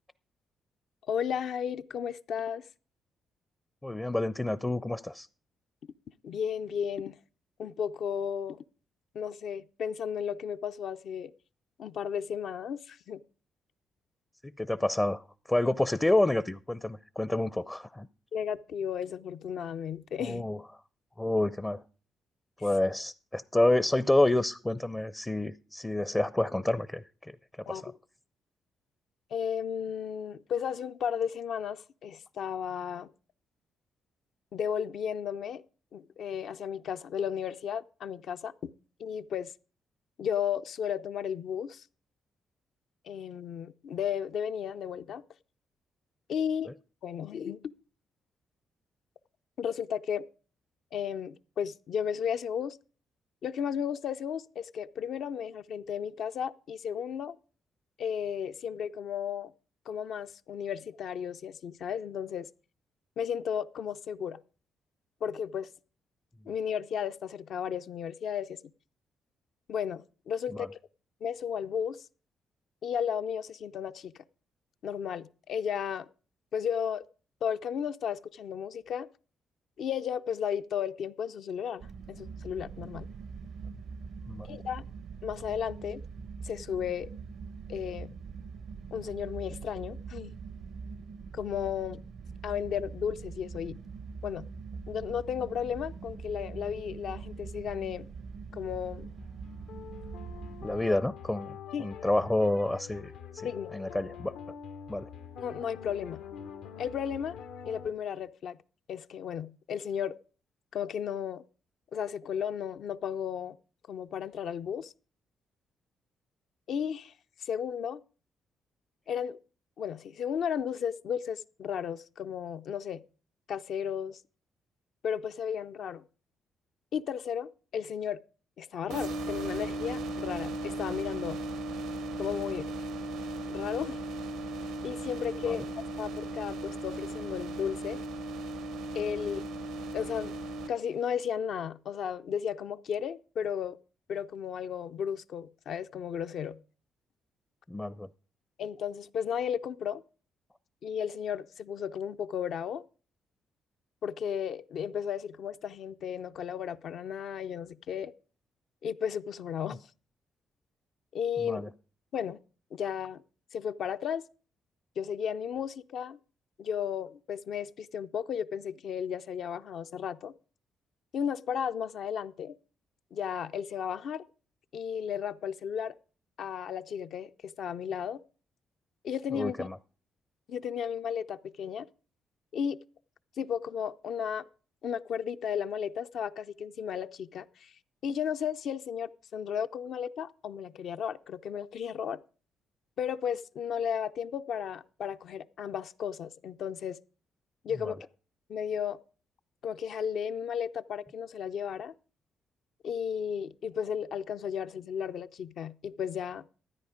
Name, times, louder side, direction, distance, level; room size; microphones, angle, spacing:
voice 1, 1.1-2.6 6.2-7.1 7.6-8.6 9.1-11.3 11.8-13.2 18.3-20.4 27.7-28.0 29.3-33.1 34.5-35.6 35.9-38.7 39.0-39.5 40.2-41.8 43.0-45.2 46.3-46.7 47.0-47.7 49.6-50.3 50.9-52.8 53.4-57.4 58.0-59.5 59.9-62.5 63.2-64.4 65.2-65.7 66.5-68.6 69.7-70.7 71.2-72.0 72.8-74.2 74.8-76.1 76.5-77.0 77.4-79.1 79.8-83.1 84.4-84.8 85.2-86.0 86.4-87.1 87.7-88.1 88.9-90.4 91.3-92.0 92.4-93.8 94.2-94.5 94.9-98.1 98.5-99.1 101.7-101.9 103.4-103.7 105.4-106.2 106.8-108.6 108.9-110.2 110.7-111.4 111.9-113.6 113.9-114.9 116.7-117.1 117.4-118.0 119.1-119.4 119.8-123.0 123.5-124.2 125.0-126.0 126.9-128.2 128.6-131.4 132.2-132.7 133.5-134.0 134.8-135.6 136.0-138.0 138.9-139.4 139.9-140.3 140.7-143.8 144.1-146.6 148.6-150.0 150.8-152.8 154.0-158.1 158.8-159.8 161.1-161.6 162.1-162.4 162.7-163.2 163.5-164.2 165.0-166.2 166.6-170.3 171.1-172.5 173.1-174.2 174.7-175.9 176.4-178.2 179.0-179.7 180.5-181.9 182.5-182.8 183.4-184.4 184.8-187.7 188.0-192.2 193.0-197.0 197.6-198.0 198.5-199.0 199.6-201.9 202.8-206.4, left 8 dB, 65° left, 0.5 m, -34 dB
voice 2, 3.8-5.3 14.6-18.1 20.2-20.6 21.2-21.8 22.6-27.0 27.7-27.9 84.3-84.5 100.6-103.5 103.7-104.3 104.9-105.1 135.5-135.6 147.7-148.1 161.4-161.7 179.3-179.8 197.8-197.9, left 1 dB, 15° left, 0.4 m, -28 dB
sound 1, 81.8-100.8, right 5 dB, 65° right, 0.6 m, -43 dB
sound 2, 98.8-107.9, left 8 dB, 85° left, 1.0 m, -45 dB
sound 3, 128.9-140.7, right 2 dB, 90° right, 1.0 m, -37 dB
13.0 x 9.3 x 5.0 m
cardioid pair, 90°, 0 cm